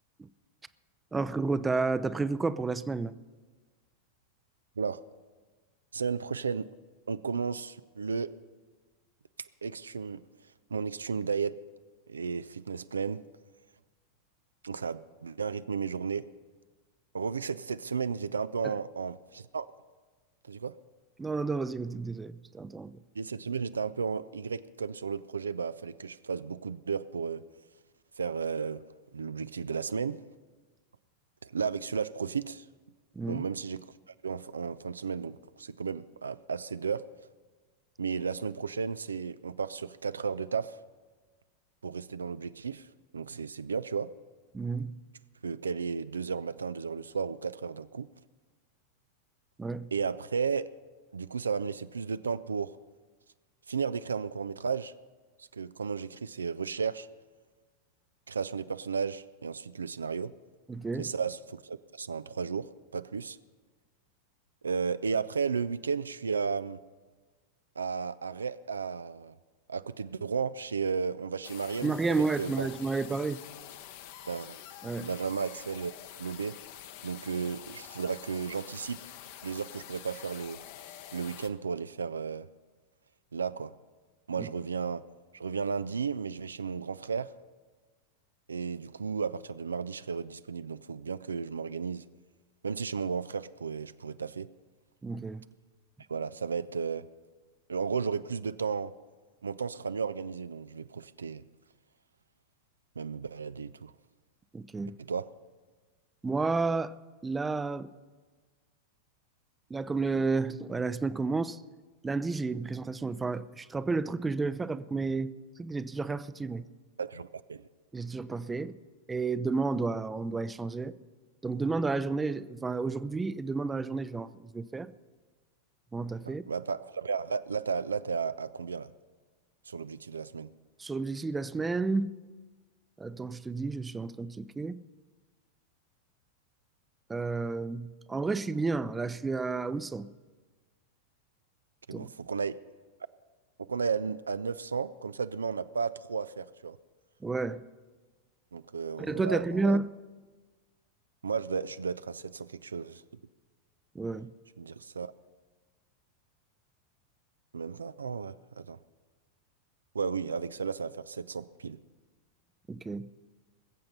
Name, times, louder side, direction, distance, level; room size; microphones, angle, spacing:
voice 1, 1.1-3.2 18.6-18.7 21.2-23.0 33.2-33.4 44.5-45.0 49.6-49.9 60.7-61.1 71.8-73.4 74.8-75.1 84.4-84.5 95.0-95.4 104.5-105.0 106.2-107.0 107.2-107.9 109.7-111.6 112.0-115.3 115.6-116.7 117.9-118.7 119.1-121.0 121.4-124.9 125.9-126.4 130.8-132.1 133.0-134.8 137.1-140.1 141.9-142.1 147.2-147.6 149.1-149.9 153.9-154.3 162.7-163.1, right 3 dB, 10° right, 0.4 m, -31 dB
voice 2, 5.9-6.7 7.1-8.3 9.6-10.2 10.7-11.6 12.1-13.2 14.6-16.3 17.1-19.7 20.5-20.8 23.2-27.4 28.2-28.8 29.1-30.2 31.4-32.6 33.3-33.8 34.2-37.1 38.0-40.8 41.8-42.9 43.1-44.1 45.4-48.1 49.9-50.7 51.1-52.8 53.7-54.9 55.4-57.1 58.3-60.3 61.0-63.4 64.6-66.8 67.8-69.4 69.7-72.7 74.3-74.6 74.9-75.9 76.2-76.6 77.0-79.0 79.4-80.6 81.1-82.5 83.3-83.7 84.3-85.0 85.3-87.3 88.5-92.0 92.6-94.5 96.1-97.1 97.7-98.9 99.4-101.4 103.0-103.9 105.1-105.3 117.0-117.7 126.3-128.9 129.7-130.5 141.9-142.6 143.7-146.8 148.5-149.8 151.2-153.0 154.6-155.1 157.5-158.8 159.9-161.8, right 5 dB, 75° right, 0.3 m, -33 dB
sound 1, 71.4-81.5, left 11 dB, 50° left, 0.8 m, -47 dB
20.5 x 7.7 x 5.5 m
figure-of-eight pair, 90°, 0 cm